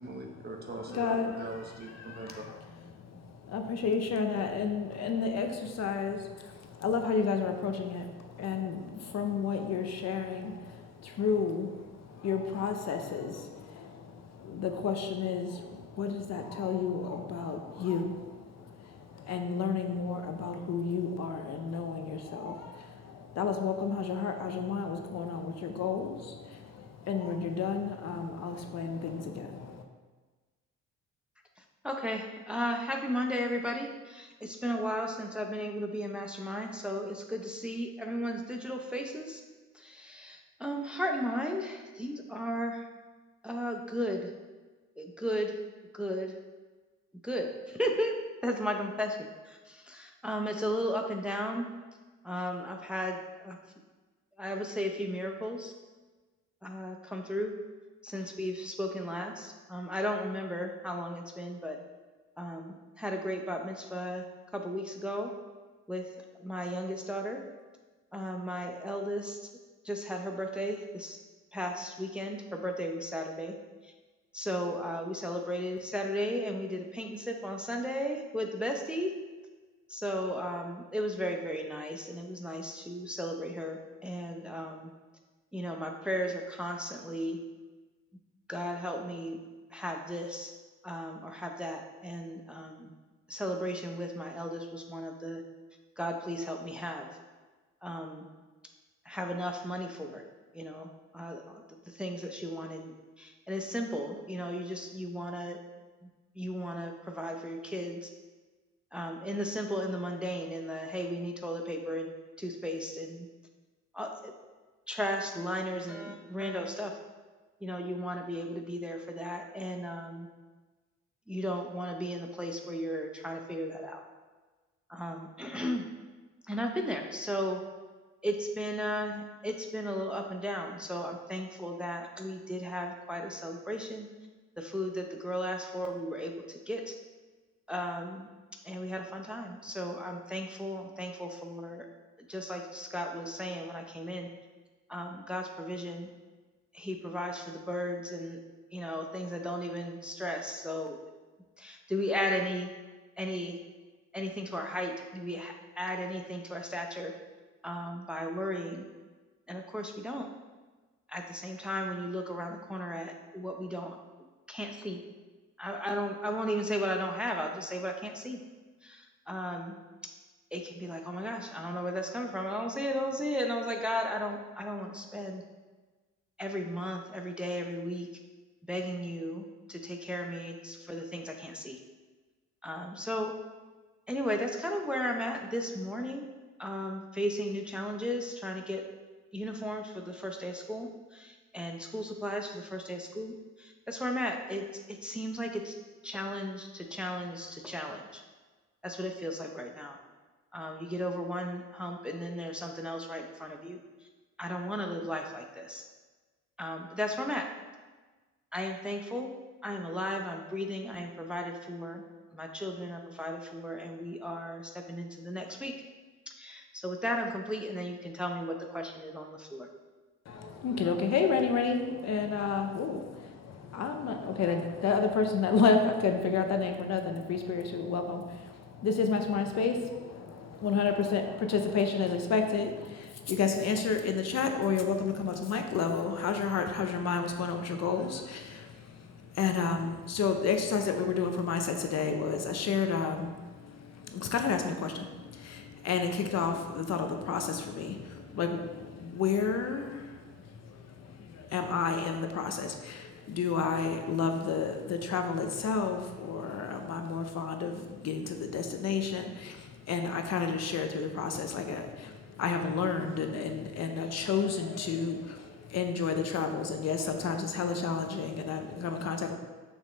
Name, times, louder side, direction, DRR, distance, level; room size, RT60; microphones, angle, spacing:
voice 1, 0.0-2.4, right 2 dB, 30° right, 3 dB, 1.0 m, -41 dB
voice 2, 0.9-1.3 1.9-2.6 2.9-29.8 220.3-269.4, left 6 dB, 60° left, 6 dB, 0.8 m, -31 dB
voice 3, 31.6-39.4 39.7-42.9 43.4-44.3 45.0-45.6 45.9-46.4 47.2-51.7 52.2-53.6 54.4-55.7 56.6-57.5 58.0-61.8 62.4-64.2 64.5-65.3 65.9-66.1 66.4-67.4 68.1-69.4 69.8-71.2 71.5-73.5 73.8-73.9 74.3-79.2 79.9-84.9 85.5-87.4 88.5-89.4 89.7-90.5 90.8-92.9 93.3-95.4 96.0-97.1 97.8-98.2 99.0-100.2 100.5-100.9 101.1-105.6 106.0-106.1 106.4-108.1 108.9-113.3 113.9-114.3 114.9-116.9 117.6-120.3 121.3-124.0 124.9-125.8 126.5-127.6 128.2-134.1 134.6-136.9 137.7-138.3 138.6-141.9 142.3-144.3 144.9-146.1 146.7-148.4 148.7-151.0 151.6-152.7 153.2-153.6 154.1-157.1 157.6-158.8 159.5-160.3 161.1-164.0 164.5-165.0 165.6-168.4 168.8-169.8 170.5-175.4 176.4-178.1 178.6-181.8 182.6-183.3 184.1-186.2 186.6-188.8 189.3-195.7 196.0-198.2 198.8-200.0 200.5-203.8 204.4-205.8 206.6-207.5 208.5-209.3 209.6-212.0 212.3-215.7 216.4-219.7, equal, 5° right, 2 dB, 0.6 m, -35 dB
6.4 x 6.3 x 3.2 m, 1.3 s
cardioid pair, 90°, 30 cm